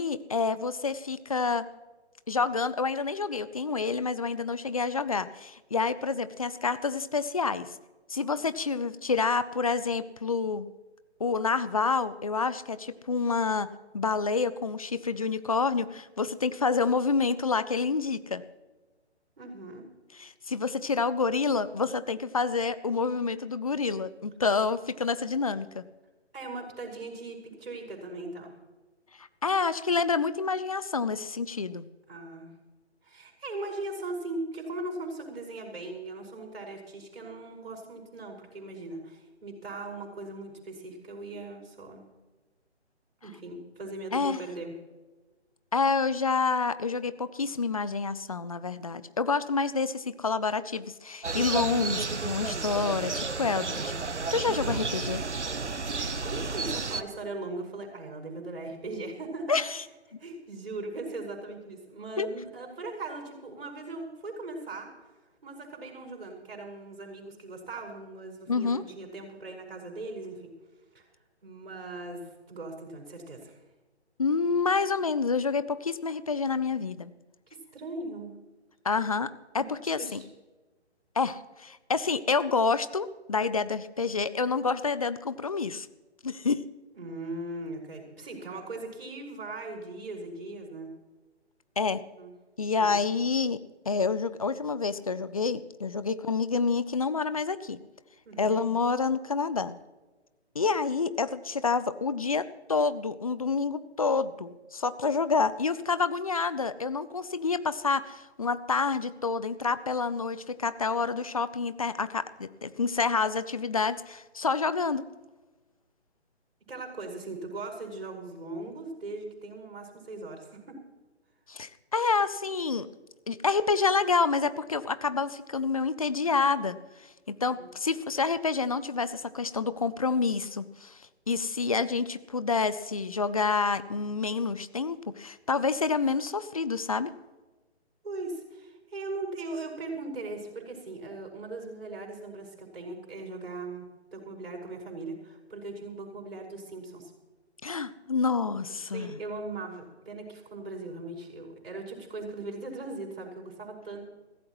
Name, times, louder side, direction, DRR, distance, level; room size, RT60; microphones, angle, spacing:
voice 1, 0.0-1.6 2.3-7.7 8.1-10.7 11.2-13.7 13.9-18.4 20.1-25.8 29.2-31.9 44.1-44.4 45.7-53.9 54.3-55.2 59.5-59.8 62.2-62.3 68.5-68.8 74.2-77.1 78.8-80.2 81.2-85.9 86.2-86.6 91.8-92.0 92.6-93.6 93.9-97.8 98.4-99.8 100.5-115.0 121.5-122.9 123.3-126.8 127.3-131.0 131.3-137.1 147.6-149.2, left 4 dB, 30° left, 14 dB, 0.5 m, -28 dB
voice 2, 19.4-19.9 26.3-28.5 32.1-32.6 33.0-42.0 43.2-44.8 53.8-54.0 55.9-59.6 60.2-64.9 65.4-70.5 70.9-71.1 71.4-73.6 77.7-78.4 79.6-79.7 80.0-80.3 86.9-90.9 92.2-92.3 92.8-92.9 98.3-98.5 116.7-120.8 127.6-127.7 138.0-147.1 148.9-154.0, right 2 dB, 55° right, 2 dB, 5.5 m, -39 dB
sound 1, 51.2-57.0, right 4 dB, 85° right, 1.0 m, -32 dB
22.0 x 16.0 x 3.1 m, 1.2 s
figure-of-eight pair, 145°, 34 cm